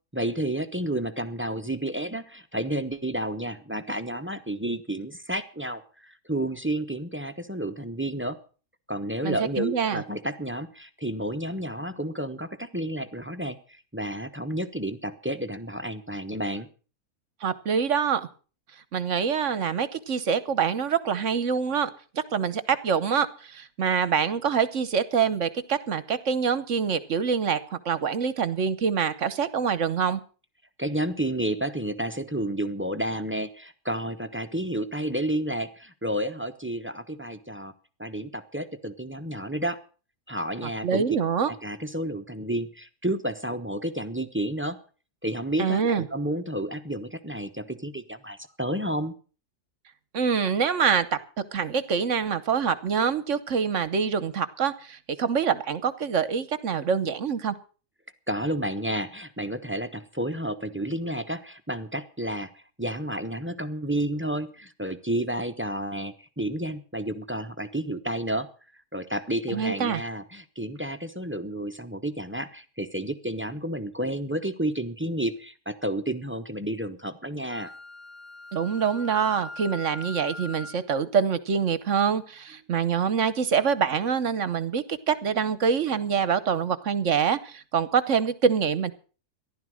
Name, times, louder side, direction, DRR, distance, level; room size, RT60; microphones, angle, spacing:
voice 1, 0.1-8.4 8.9-16.7 30.8-37.7 38.0-39.8 40.3-41.1 41.5-44.8 45.2-49.1 58.3-68.5 68.9-77.7, right 1 dB, 10° right, 11 dB, 0.7 m, -31 dB
voice 2, 9.2-10.0 17.4-18.3 18.9-21.9 22.1-30.2 40.8-41.5 45.6-46.0 50.1-51.2 51.5-57.5 69.5-70.0 78.5-88.9, right 6 dB, 55° right, 15 dB, 1.2 m, -25 dB
Wind instrument woodwind instrument, 77.5-80.9, left 2 dB, 30° left, 1.5 m, -41 dB
14.5 x 12.0 x 6.3 m, 0.39 s
omnidirectional pair, 1.7 m